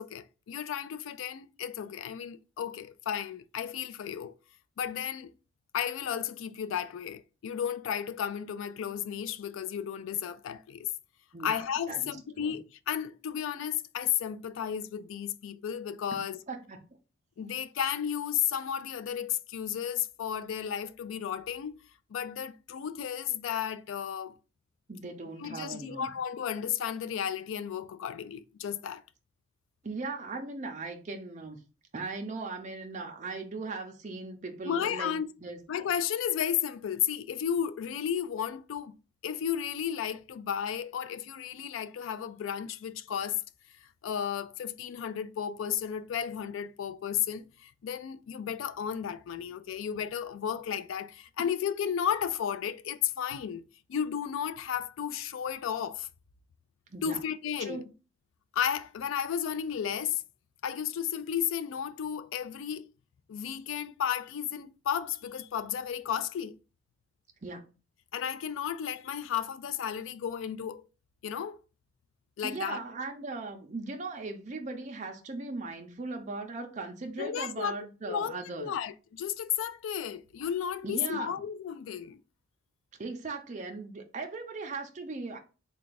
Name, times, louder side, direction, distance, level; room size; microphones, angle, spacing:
voice 1, 0.0-4.3 4.8-5.3 5.7-10.9 11.4-16.4 17.4-21.8 22.1-24.3 25.4-29.0 34.6-35.3 35.7-39.0 39.2-43.4 44.0-53.6 53.9-56.1 57.0-57.8 58.5-60.2 60.6-62.9 63.3-66.5 68.1-70.8 71.2-71.6 72.4-72.8 77.2-77.8 78.1-82.2, left 9 dB, 75° left, 0.3 m, -33 dB
voice 2, 11.3-12.6 16.1-16.8 24.9-26.1 29.8-31.6 31.9-35.9 56.9-57.2 57.6-57.8 67.4-67.7 72.4-78.7 80.8-81.4 83.0-85.4, right 3 dB, 35° right, 0.5 m, -39 dB
3.3 x 2.3 x 3.9 m
head